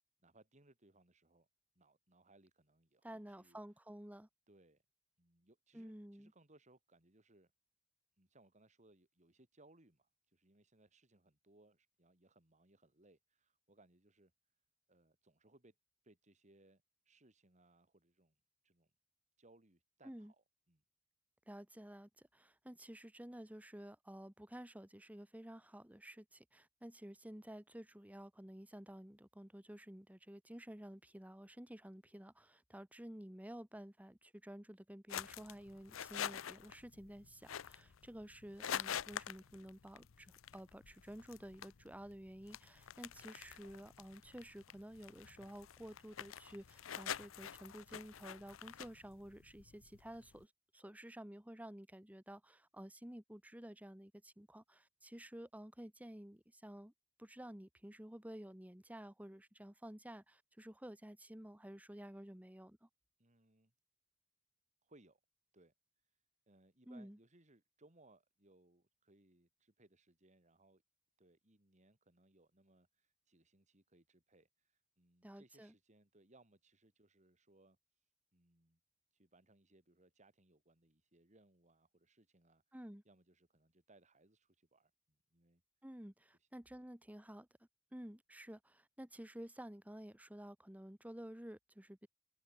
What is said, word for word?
哪怕盯着对方的时候，脑脑海里可能也大会去脑放空了。对，嗯，有其实其实嗯。更多时候感觉就是，嗯，像我刚才说的有有一些焦虑嘛，就是因为现在事情很多，然后也很忙也很累，我感觉就是，呃，总是会被被这些事情啊，或者这种这种焦虑带嗯。跑，嗯。了解了解。那其实真的就是，呃，不看手机是一个非常好的事情。那其实现在最主要可能影响到你的更多就是你的这个精神上的疲劳和身体上的疲劳，导致你没有办法去专注地跟别人说话，因为你心里有别的事情在想。这个是，呃，为什么不能保持呃，保持专注的一个主要的原因。但其实，呃，确实可能有的时候过度地去把这个全部精力投入到工作上，或者是一些其他的琐琐事上面，会让你感觉到，呃，心力不支的这样的一个情况。其实，呃，可以建议你像不知道你平时会不会有年假或者是这样放假，就是会有假期吗？还是说压根儿就没有呢？嗯。会有，对。呃，一般嗯。尤其是周末有可以支配的时间，然后对，一年可能有那么几个星期可以支配。嗯，这些了解。时间对，要么其实就是说，嗯，去完成一些比如说家庭有关的一些任务啊，或者事情啊，嗯。要么就是可能就带着孩子出去玩儿，嗯，因为嗯，这些那真的挺好的。嗯，是。那其实像你刚刚也说到，可能周六日就是比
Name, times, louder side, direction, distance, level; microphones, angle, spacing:
voice 1, 0.2-1.5 1.7-3.6 4.5-4.8 5.2-7.5 8.2-14.3 14.9-15.7 16.0-18.4 18.6-18.9 19.4-20.8 63.2-63.7 64.8-65.2 65.5-70.8 71.2-78.8 79.1-85.6 86.4-86.5 86.8-86.9, right 2 dB, 35° right, 3.5 m, -69 dB
voice 2, 3.0-4.3 5.7-6.3 20.0-20.3 21.5-56.9 57.2-62.9 66.9-67.2 75.2-75.7 82.7-83.0 85.8-87.5 87.9-92.1, equal, 10° right, 1.3 m, -52 dB
sound 1, 35.1-50.4, left 9 dB, 85° left, 0.6 m, -47 dB
head